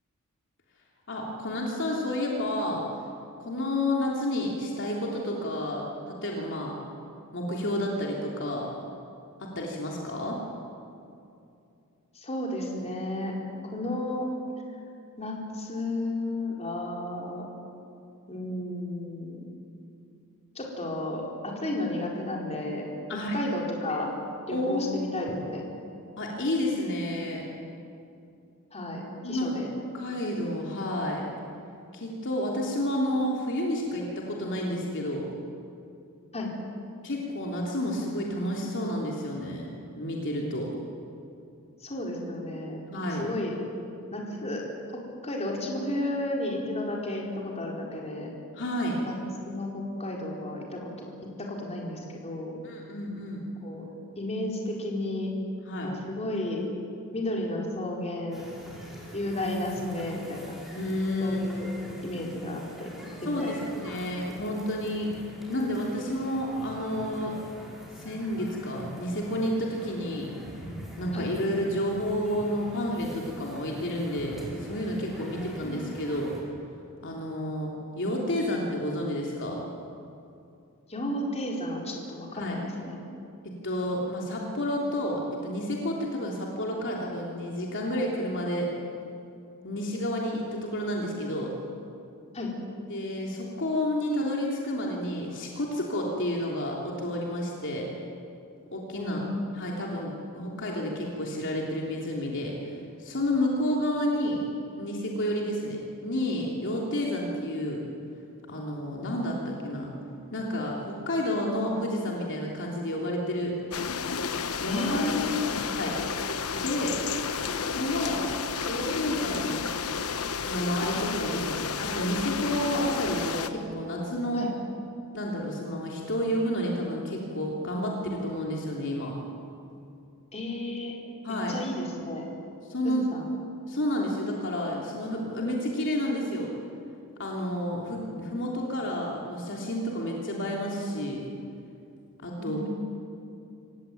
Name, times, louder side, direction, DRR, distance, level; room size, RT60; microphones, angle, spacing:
voice 1, 1.1-2.8 3.4-5.8 6.1-6.7 7.3-8.7 9.4-10.4 23.1-23.3 24.5-25.0 26.2-27.4 29.2-29.6 29.9-31.3 31.9-35.2 37.0-39.7 40.0-40.7 42.9-43.3 48.5-49.0 52.6-53.5 55.7-55.9 60.7-61.4 63.2-65.1 65.5-67.4 68.0-70.3 71.0-76.3 77.0-79.6 82.3-82.6 83.4-88.7 89.6-91.5 92.9-97.9 98.7-99.2 99.5-102.5 103.0-104.4 104.8-107.8 108.5-109.9 110.3-113.6 114.6-116.0 116.5-117.0 117.6-118.2 118.7-119.6 120.4-124.5 125.1-129.1 131.2-131.6 132.7-133.0 133.7-136.5 137.2-141.2 142.2-142.7, left 1 dB, 60° left, -2 dB, 3.2 m, -30 dB
voice 2, 12.1-13.3 13.7-14.3 15.2-17.5 18.3-19.4 20.5-24.1 24.5-25.7 28.7-29.7 36.3-36.5 41.8-43.5 44.1-44.6 44.9-48.3 49.0-49.1 49.4-51.1 51.4-52.6 53.6-53.9 54.2-55.3 55.8-56.6 57.1-58.4 59.1-60.6 61.2-61.7 62.0-62.9 63.2-63.5 71.1-71.3 75.6-75.9 80.9-83.0 92.3-92.5 98.9-99.2 114.7-115.4 124.3-124.5 130.3-130.9 131.3-132.3 132.8-133.3 137.9-138.4 142.4-142.7, left 1 dB, 30° left, -2 dB, 4.5 m, -33 dB
field recording, 58.3-76.4, equal, ahead, 5.7 m, -44 dB
sound 1, 113.7-123.5, left 5 dB, 85° left, 1.1 m, -31 dB
26.5 x 16.5 x 9.4 m, 2.6 s
head